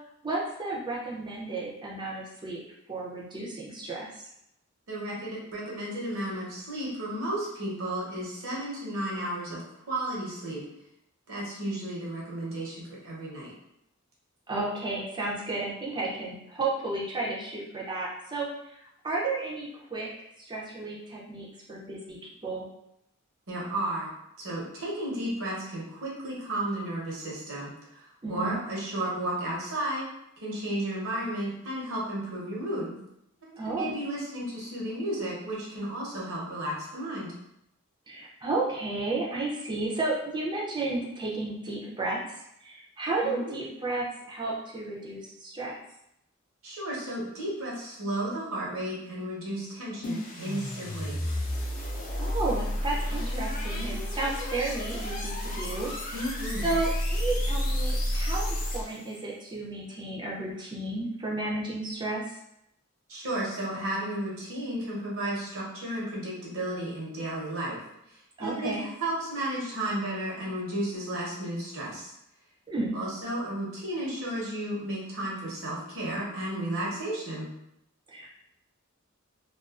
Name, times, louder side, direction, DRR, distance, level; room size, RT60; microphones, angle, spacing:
voice 1, 0.2-2.6 2.9-4.1 14.5-20.1 20.4-22.6 28.2-28.6 33.6-33.9 38.1-45.8 52.2-56.2 56.6-62.2 68.4-68.8 72.7-72.9 78.1-78.3, right 2 dB, 20° right, -4 dB, 0.4 m, -33 dB
voice 2, 4.9-10.6 11.3-13.5 23.5-24.1 24.4-30.1 30.4-32.9 33.4-37.3 43.2-43.5 46.6-51.2 56.1-56.7 63.1-67.8 68.1-72.1 72.9-77.5, right 1 dB, 70° right, -5 dB, 0.8 m, -33 dB
sound 1, 50.0-59.1, equal, 40° left, 0.4 m, -31 dB
2.3 x 2.3 x 2.4 m, 0.80 s
head